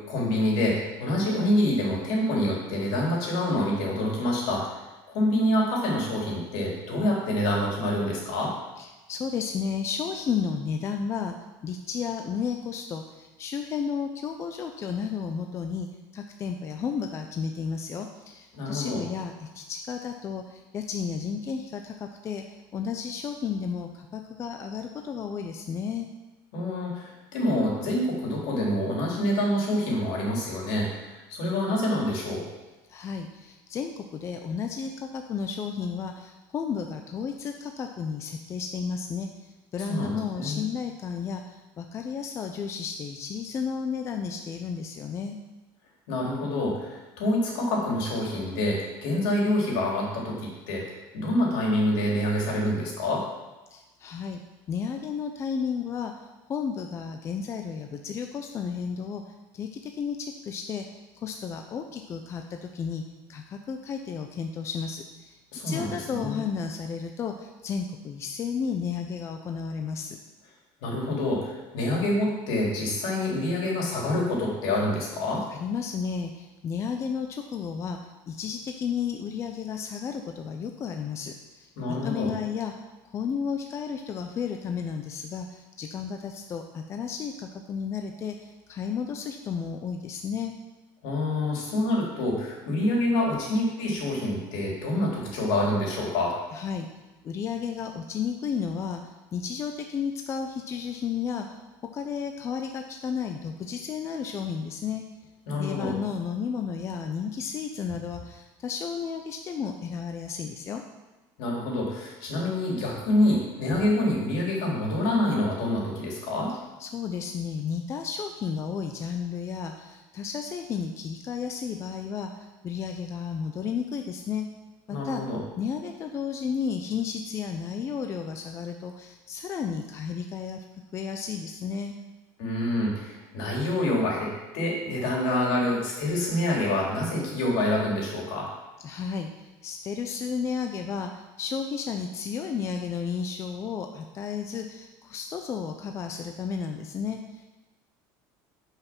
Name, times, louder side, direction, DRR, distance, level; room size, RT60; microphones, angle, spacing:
voice 1, 0.1-4.8 5.1-8.5 18.5-19.0 26.5-32.4 39.9-40.6 46.1-50.8 51.1-53.2 65.5-66.4 70.8-75.4 81.8-82.3 91.0-96.3 105.5-105.9 111.4-116.5 124.9-125.4 132.4-138.5, left 1 dB, 75° left, -2 dB, 3.3 m, -27 dB
voice 2, 8.8-11.3 11.6-15.9 16.1-22.4 22.7-26.1 32.9-45.4 53.7-54.4 54.7-60.8 61.1-63.0 63.3-65.4 65.6-70.2 75.5-78.0 78.3-82.7 83.0-90.5 96.5-96.9 97.2-101.6 101.9-105.0 105.6-110.8 116.5-124.5 124.9-125.2 125.6-130.6 130.9-131.9 138.8-139.3 139.6-147.5, left 6 dB, 30° left, 4 dB, 0.6 m, -33 dB
9.5 x 5.7 x 6.0 m, 1.1 s
cardioid pair, 150°, 9 cm